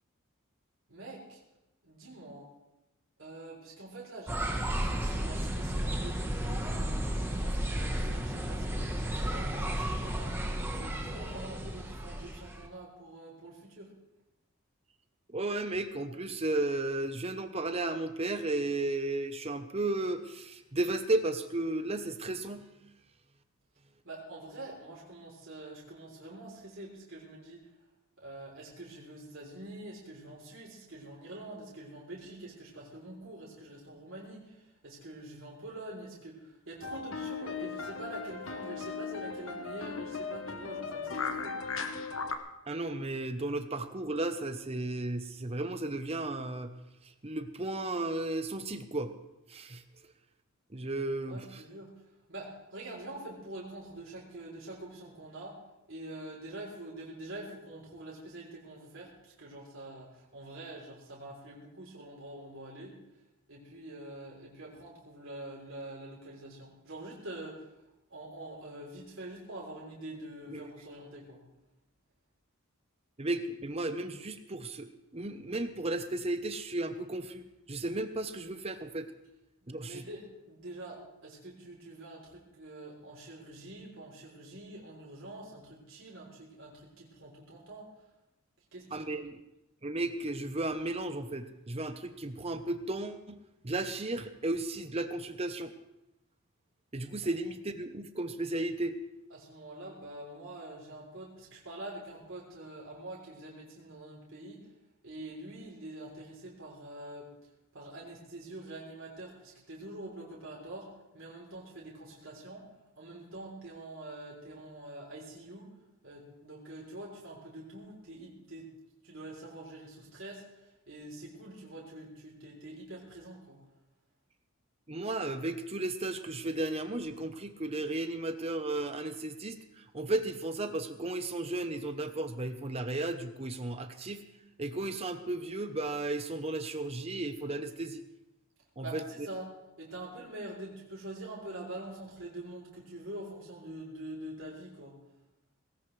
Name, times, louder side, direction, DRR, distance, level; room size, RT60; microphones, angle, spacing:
voice 1, 0.9-1.4 1.8-2.5 3.2-10.4 10.7-13.9 24.0-27.7 28.2-41.6 51.0-51.9 52.3-55.6 55.9-63.0 63.5-67.7 68.1-71.4 79.8-87.9 88.7-89.1 99.3-104.6 105.0-107.3 107.7-110.9 111.1-112.7 113.0-115.7 116.0-118.7 119.0-120.6 120.9-123.6 138.8-139.5 139.8-145.0, right 1 dB, 60° right, -4 dB, 3.4 m, -45 dB
sound 1, 4.3-12.7, right 1 dB, 10° right, 1.2 m, -33 dB
voice 2, 15.3-22.6 42.7-46.7 47.2-49.1 49.5-49.8 50.7-51.6 70.5-70.6 73.2-79.1 79.7-80.0 88.9-89.4 89.8-93.4 93.6-95.7 96.9-99.0 124.9-129.6 129.9-134.2 134.6-138.0 138.8-139.0, right 2 dB, 30° right, 9 dB, 0.9 m, -34 dB
sound 2, 36.8-42.4, left 5 dB, 65° left, 1.1 m, -37 dB
18.5 x 17.0 x 3.3 m, 0.92 s
head